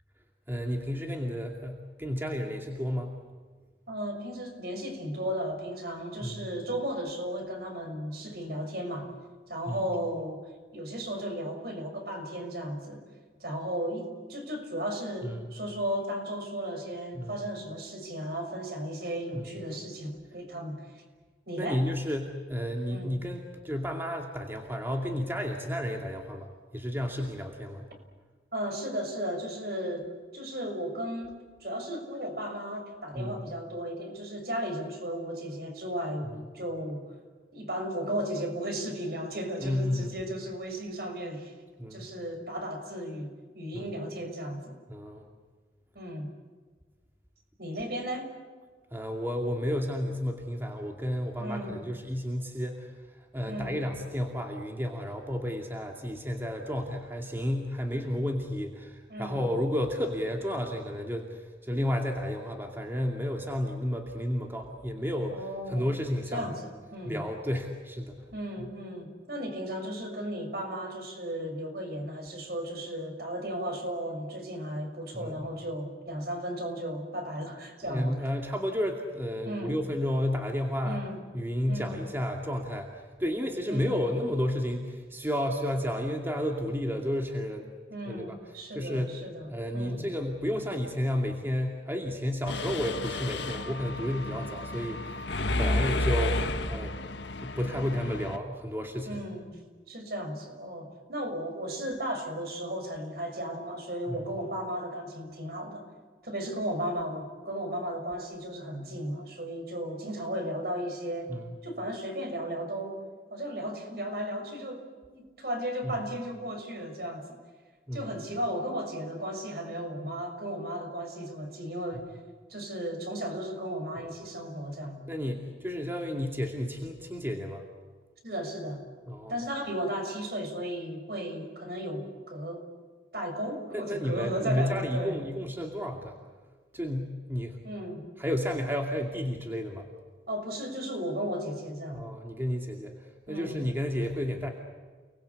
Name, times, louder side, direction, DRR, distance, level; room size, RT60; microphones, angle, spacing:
voice 1, 0.5-3.2 6.2-6.4 9.7-9.8 15.2-15.4 17.1-17.4 21.6-27.9 33.1-33.4 39.6-40.1 41.8-42.0 43.7-43.9 44.9-45.2 48.9-52.9 53.3-66.5 67.0-68.2 68.6-68.7 75.1-75.5 77.9-81.0 81.3-87.7 88.1-88.4 88.7-89.2 89.5-95.2 95.6-97.0 97.4-99.2 104.1-104.2 111.3-111.5 117.9-118.1 124.0-124.1 125.1-127.6 129.1-129.3 133.7-136.2 136.7-137.6 138.2-139.9 141.9-142.9 143.3-144.5, equal, 10° right, 2 dB, 2.4 m, -32 dB
voice 2, 3.9-9.1 9.5-10.4 10.7-13.0 13.4-21.0 21.5-21.8 22.9-23.2 28.5-30.1 30.3-37.0 37.5-41.5 41.9-44.8 45.9-46.3 47.6-48.3 51.4-51.8 53.4-53.8 59.1-59.4 65.3-65.9 66.3-67.2 68.3-78.3 79.4-79.8 80.8-81.2 81.7-82.0 83.7-83.9 87.9-90.1 95.6-96.0 99.0-99.5 99.9-105.8 106.2-111.3 111.6-113.0 113.3-117.4 117.9-122.1 122.5-125.0 128.2-128.8 129.3-132.7 133.1-135.2 137.6-138.0 140.3-142.1 143.3-143.7, equal, 55° right, 5 dB, 6.1 m, -35 dB
Mechanisms, 92.5-98.4, left 2 dB, 80° left, 1.7 m, -32 dB
30.0 x 21.0 x 8.3 m, 1.5 s
head